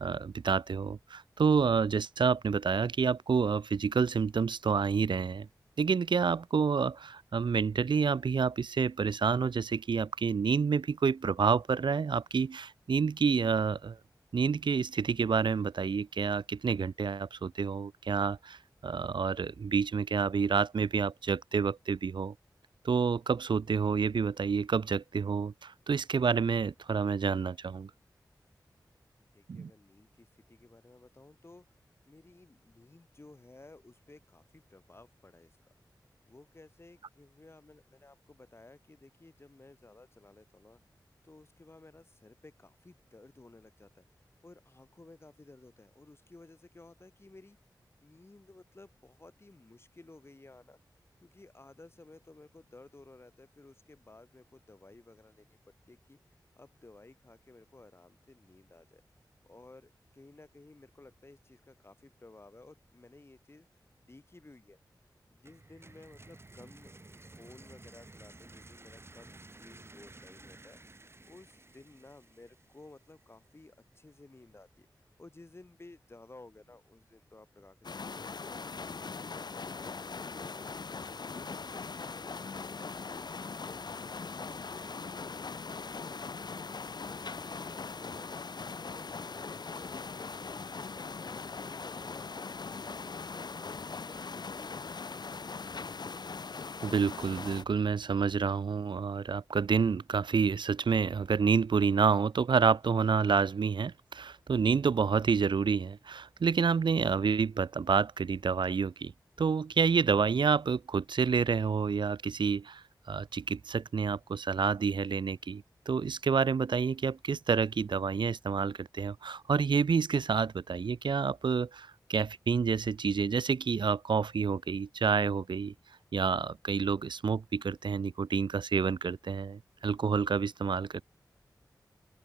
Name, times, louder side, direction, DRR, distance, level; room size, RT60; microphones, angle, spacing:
voice 1, 0.0-5.5 5.8-14.0 14.3-22.3 22.8-27.9 29.5-29.7 96.8-109.1 109.4-125.7 126.1-131.0, right 5 dB, 85° right, 0.8 m, -29 dB
voice 2, 29.2-31.6 32.1-35.7 36.3-40.8 41.2-44.1 44.4-47.6 48.0-50.8 51.2-55.6 55.8-56.2 56.6-59.0 59.4-63.7 64.0-64.8 65.3-70.8 71.2-85.2 85.7-95.7, left 2 dB, 30° left, 4.3 m, -56 dB
sound 1, 65.4-73.2, right 2 dB, 30° right, 5.3 m, -54 dB
sound 2, 77.8-97.6, left 4 dB, 65° left, 1.7 m, -41 dB
open air
wide cardioid pair, 95°, 8 cm